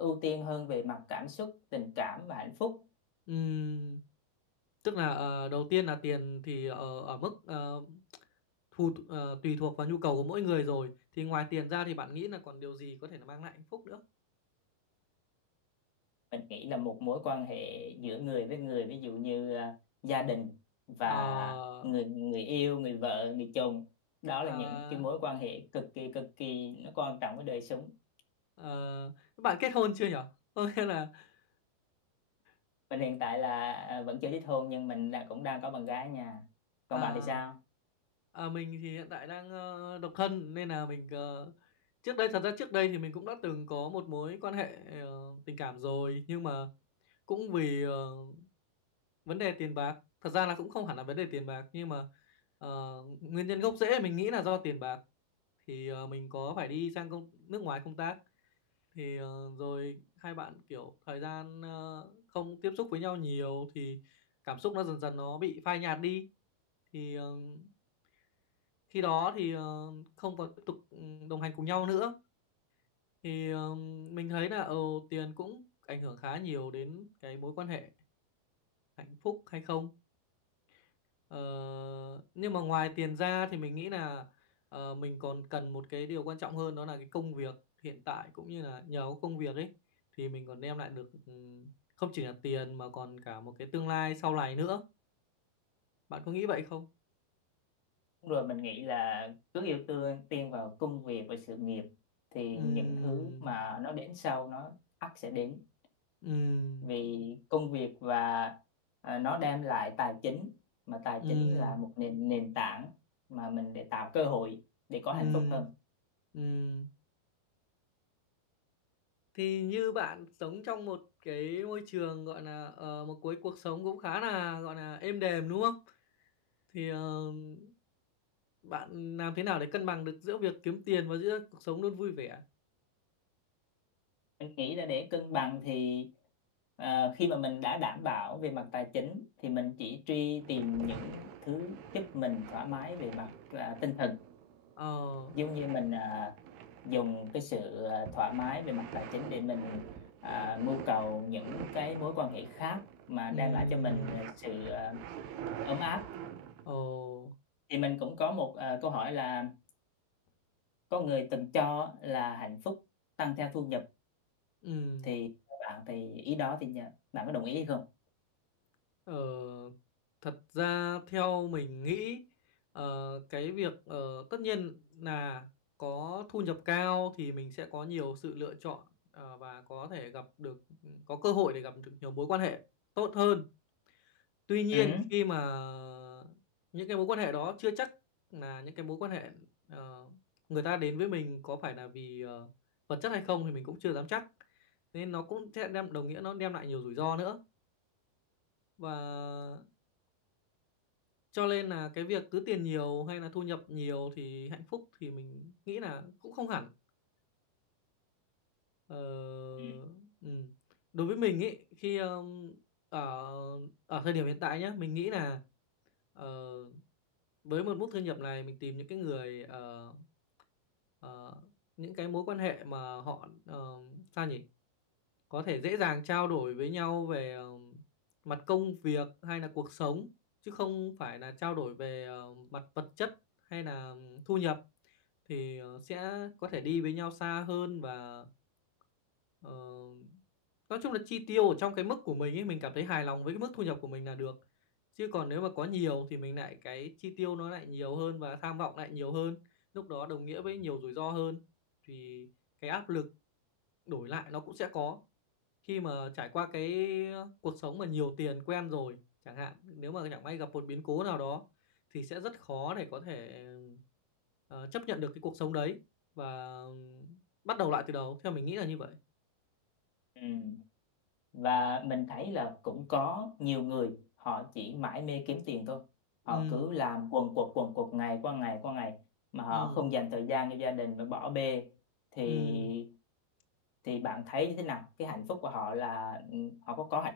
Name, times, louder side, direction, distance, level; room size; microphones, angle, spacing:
voice 1, 0.0-2.8 16.3-19.8 20.0-20.6 20.9-21.6 21.8-23.9 24.2-27.9 32.9-36.4 36.9-37.6 98.2-101.9 102.3-104.7 105.0-105.6 106.8-108.6 109.0-110.5 110.9-112.9 113.3-114.6 114.9-115.7 134.4-136.1 136.8-144.2 145.3-146.4 146.8-149.8 150.2-155.0 155.7-156.1 157.7-159.5 160.9-162.7 163.2-163.8 165.0-167.9 184.7-185.0 209.6-209.8 270.2-270.6 271.3-275.8 276.3-279.0 279.3-281.7 282.1-282.9 283.8-287.1, left 7 dB, 85° left, 4.1 m, -35 dB
voice 2, 3.3-4.0 4.8-8.0 8.7-14.0 21.1-21.8 24.4-25.1 28.6-29.1 29.4-30.3 30.6-31.3 36.9-37.4 38.3-41.5 42.0-46.7 47.3-48.5 49.3-50.0 50.2-52.0 52.6-55.0 55.7-58.2 59.0-64.0 64.5-66.3 66.9-67.7 68.9-72.1 73.2-75.6 75.9-77.9 79.0-79.9 81.3-84.3 84.7-87.5 87.8-89.7 90.2-91.7 92.0-94.8 96.1-96.9 102.5-103.5 106.2-106.9 111.2-111.8 115.1-115.6 116.3-116.9 119.4-125.8 126.7-127.7 128.6-132.4 144.8-145.4 153.3-154.2 156.7-157.3 164.6-165.1 169.1-169.7 170.2-172.2 172.8-175.5 175.8-178.8 179.1-180.6 180.8-182.6 183.0-183.4 184.5-186.3 186.7-187.9 188.3-190.2 190.5-192.5 192.9-194.2 194.9-197.4 198.8-199.7 201.3-206.7 208.9-210.5 210.9-212.6 212.9-215.4 216.2-216.8 217.4-220.0 221.0-221.4 221.8-224.4 225.3-227.8 228.3-230.1 230.4-233.1 233.5-234.6 235.3-238.3 239.4-240.2 240.7-244.3 245.0-249.4 249.7-251.4 251.9-252.3 252.6-253.1 253.9-255.0 255.7-259.0 259.3-261.4 261.9-263.8 264.5-265.8 266.2-267.2 267.5-269.0 276.3-276.7 279.5-279.9 282.3-282.7, left 7 dB, 60° left, 2.3 m, -36 dB
sound 1, 140.4-156.7, right 9 dB, 80° right, 3.1 m, -46 dB
12.5 x 5.5 x 4.0 m
omnidirectional pair, 4.6 m